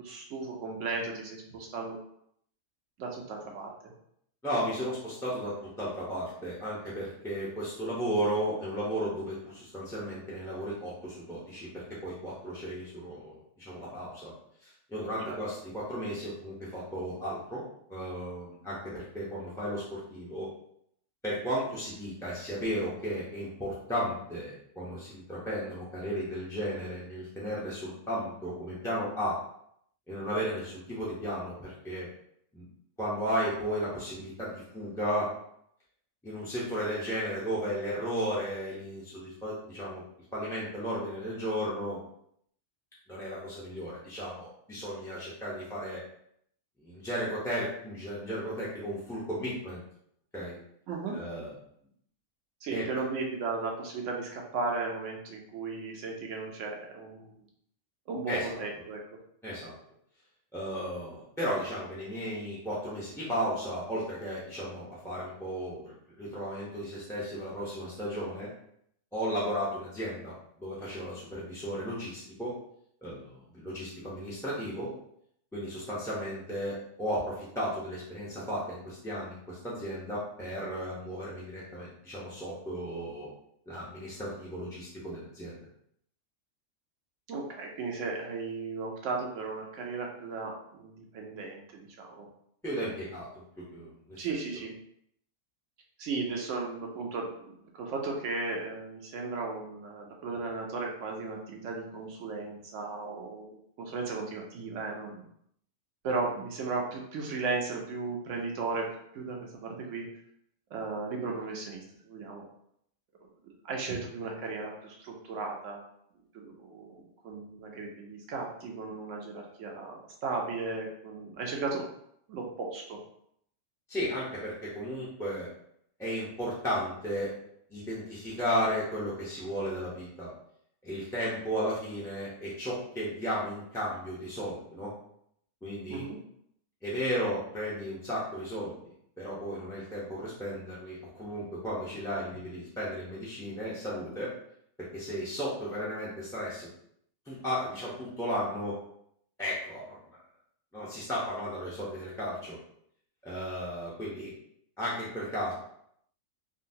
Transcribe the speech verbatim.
Stufo completo, ti sei spostato da tutt'altra parte. No, mi sono spostato da tutt'altra parte, anche perché questo lavoro è un lavoro dove tu sostanzialmente ne lavori otto su dodici, perché poi quattro c'hai solo, diciamo, la pausa. Io durante Certo. questi quattro mesi ho comunque fatto altro, uhm, anche perché quando fai lo sportivo, per quanto si dica e sia vero che è importante quando si intraprendono carriere del genere, nel tenerle soltanto come piano A e non avere nessun tipo di piano, perché, mhmm, quando hai poi la possibilità di fuga in un settore del genere dove l'errore, l'insoddisfa diciamo, il fallimento è all'ordine del giorno, non è la cosa migliore. Diciamo, bisogna cercare di fare in gergo ter in ge gergo tecnico un full commitment, okay, Mh-mh. ehm, Sì, che e non vieti dalla possibilità di scappare nel momento in cui senti che non c'è un un buon Esatto, motivo, ecco. esatto. Uhm, però diciamo che nei miei quattro mesi di pausa, oltre che, diciamo, a fare un po' r ritrovamento di se stessi per la prossima stagione, ho lavorato in azienda dove facevo da supervisore logistico, uhm, logistico amministrativo, quindi sostanzialmente ho approfittato dell'esperienza fatta in questi anni in questa azienda per muovermi direttame diciamo sotto l'amministrativo logistico delle aziende. Okay, quindi se hai optato per una carriera più da dipendente, diciamo. Più da impiegato, più più nel Sì, sì, senso sì. Sì, adesso, mhmm, appunto, mhmm, col fatto che, ehm, mi sembra un da quello dell'allenatore quasi un'attività di consulenza o consulenza continuativa, eh, non però mi sembra più più freelancer, più imprenditore, p più da questa parte qui, uhm, libero professionista se vogliamo. Uhm, hai scelto più una carriera più strutturata, più con magari degli scatti, con una gerarchia stabile, con hai cercato l'opposto. Sì, anche perché comunque è importante identificare quello che si vuole dalla vita e il tempo alla fine è ciò che diamo in cambio dei soldi, no, quindi Mh-mh. è vero, prendi un sacco di soldi, però poi non hai il tempo per spenderli o comunque quando ce li hai li devi spendere in medicine e salute, perché sei sotto perennemente stress tu a diciamo tutto l'anno, ecco, non non si sta parlando dei soldi del calcio. Uhm, quindi anche in quel caso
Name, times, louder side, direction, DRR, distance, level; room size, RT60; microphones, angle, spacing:
voice 1, 0.0-2.0 3.0-3.7 15.3-15.4 50.9-51.2 52.6-57.3 58.1-59.0 87.3-91.6 92.0-92.3 94.2-94.7 96.0-105.2 106.0-110.1 110.7-112.4 113.4-115.8 116.3-121.9 122.3-123.0 135.9-136.2, right 3 dB, 75° right, 0 dB, 0.9 m, -35 dB
voice 2, 4.4-14.3 14.6-17.6 17.9-20.5 21.2-29.4 30.1-32.1 32.5-32.7 33.0-35.3 36.2-40.0 40.3-42.0 43.1-46.0 46.8-49.8 50.3-50.6 51.1-51.5 52.7-52.8 58.3-58.6 59.4-59.7 60.5-68.5 69.1-72.5 73.0-74.9 75.5-83.3 83.7-85.6 92.6-93.3 93.7-94.3 123.9-125.5 126.0-127.3 127.7-130.3 130.8-134.9 135.6-136.0 136.8-138.7 139.2-144.3 144.8-146.7 147.3-148.8 149.4-150.0 150.7-152.6 153.2-154.3 154.8-155.5, equal, 5° left, -9 dB, 0.4 m, -34 dB
3.7 x 2.1 x 2.6 m, 0.71 s
omnidirectional pair, 1.3 m